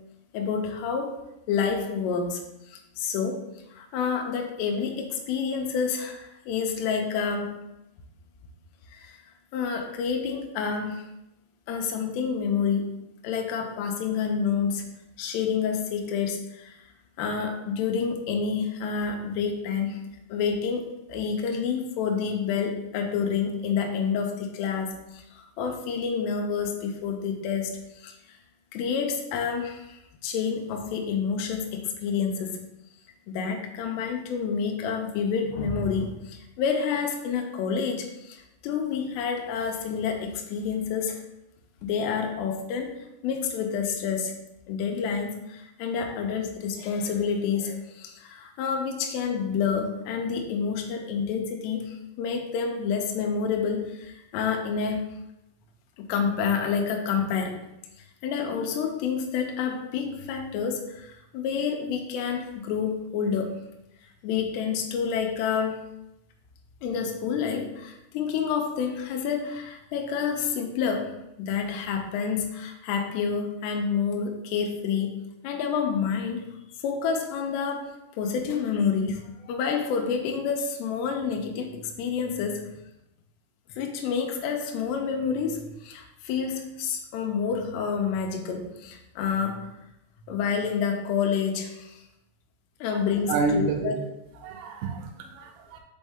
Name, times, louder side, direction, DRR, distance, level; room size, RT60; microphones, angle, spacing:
voice 1, 0.3-1.2 1.5-3.4 3.7-7.5 8.9-9.2 9.5-11.1 11.7-12.9 13.2-14.8 15.2-16.8 17.2-20.0 20.3-27.7 28.0-28.4 28.7-32.6 33.3-41.2 41.8-42.9 43.2-44.4 44.7-55.1 56.0-57.6 58.2-63.5 64.2-65.8 66.8-71.1 71.4-75.2 75.4-76.5 76.8-82.6 83.8-89.7 90.3-92.0 92.8-94.0, left 6 dB, 80° left, 3 dB, 2.7 m, -28 dB
voice 2, 93.3-93.9 94.4-95.8, right 4 dB, 75° right, 2 dB, 2.6 m, -28 dB
5.2 x 5.2 x 3.6 m, 0.88 s
omnidirectional pair, 4.9 m